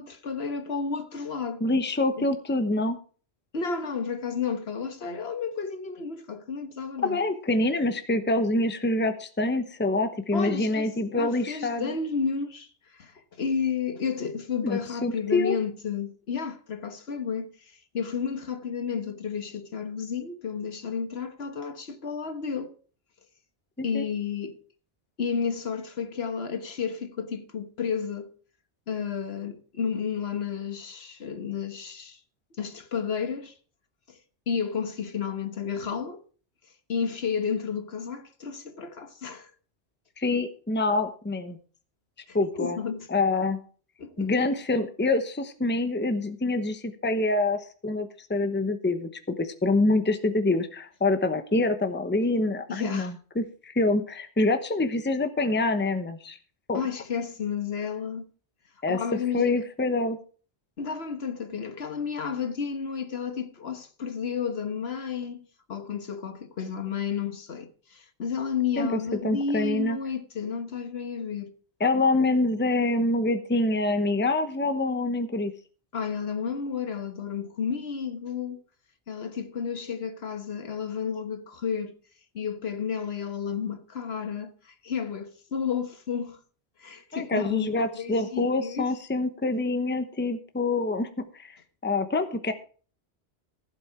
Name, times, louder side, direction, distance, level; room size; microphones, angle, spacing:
voice 1, 0.0-1.6 2.2-2.3 3.5-7.2 10.3-22.7 23.8-24.6 25.2-28.3 28.9-32.2 32.6-33.5 34.1-34.2 34.5-36.2 36.9-39.5 42.3-43.1 44.0-44.3 52.7-53.2 56.7-58.2 58.9-59.6 60.8-71.5 75.9-78.6 79.1-81.9 82.3-86.4 86.8-88.9, left 6 dB, 65° left, 1.5 m, -32 dB
voice 2, 1.6-3.0 7.0-12.0 14.6-15.6 23.8-24.1 40.2-41.6 42.3-42.8 43.1-43.6 44.2-56.4 56.7-56.8 58.8-59.0 59.3-60.2 68.8-70.0 71.8-75.5 87.1-91.1 91.3-91.6 91.8-92.5, left 2 dB, 10° left, 0.9 m, -26 dB
15.0 x 7.7 x 4.5 m
omnidirectional pair, 1.1 m